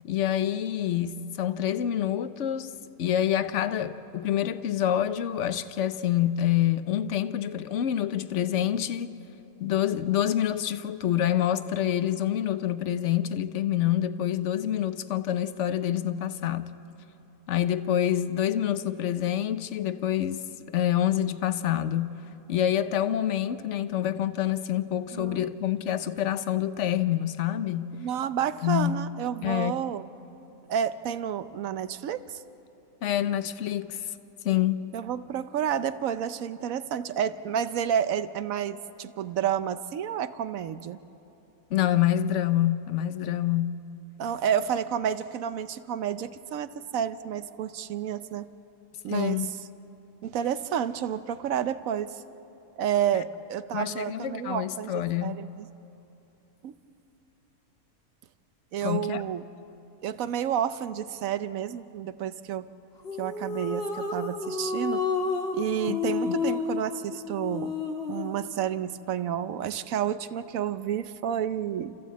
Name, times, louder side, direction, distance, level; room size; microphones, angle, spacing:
voice 1, 0.0-2.7 3.0-9.2 9.6-16.8 17.5-22.2 22.5-28.0 28.6-29.0 29.4-29.8 33.0-34.1 34.4-34.8 41.7-43.8 49.1-49.5 53.7-55.4 58.8-59.2 65.9-66.0 66.3-66.4, left 11 dB, 55° left, 0.9 m, -27 dB
voice 2, 25.1-25.5 27.9-30.0 30.7-32.4 34.9-41.0 44.2-48.5 49.0-49.5 50.2-52.2 52.8-55.7 56.6-56.8 58.7-59.4 60.0-62.7 63.2-65.0 65.5-67.7 68.1-72.0, right 9 dB, 65° right, 1.1 m, -30 dB
sound 1, 63.0-68.4, left 4 dB, 40° left, 1.9 m, -31 dB
29.5 x 14.5 x 8.4 m
omnidirectional pair, 1.7 m